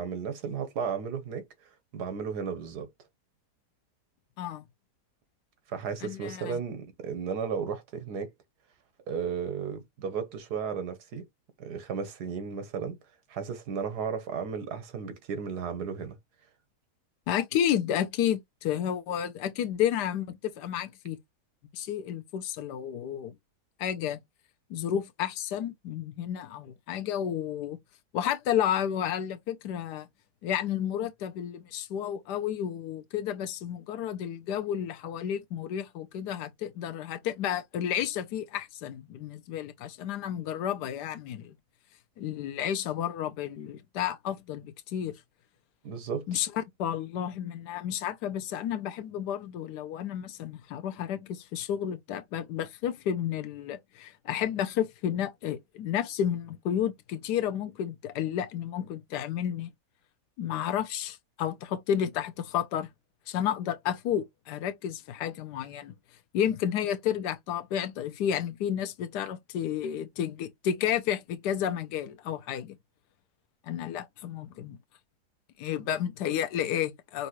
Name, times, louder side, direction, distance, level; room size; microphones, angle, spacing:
voice 1, 0.0-1.5 1.9-2.9 5.7-8.3 9.1-11.3 11.6-13.0 13.3-16.2 45.8-46.3, right 6 dB, 75° right, 1.6 m, -34 dB
voice 2, 6.0-6.6 17.3-21.2 21.7-23.3 23.8-24.2 24.7-27.8 28.1-30.1 30.4-41.5 42.2-45.1 46.3-59.7 60.4-62.9 63.3-65.9 66.3-72.8 73.7-74.8 75.6-77.3, left 10 dB, 85° left, 1.2 m, -31 dB
5.4 x 2.7 x 3.0 m
omnidirectional pair, 1.8 m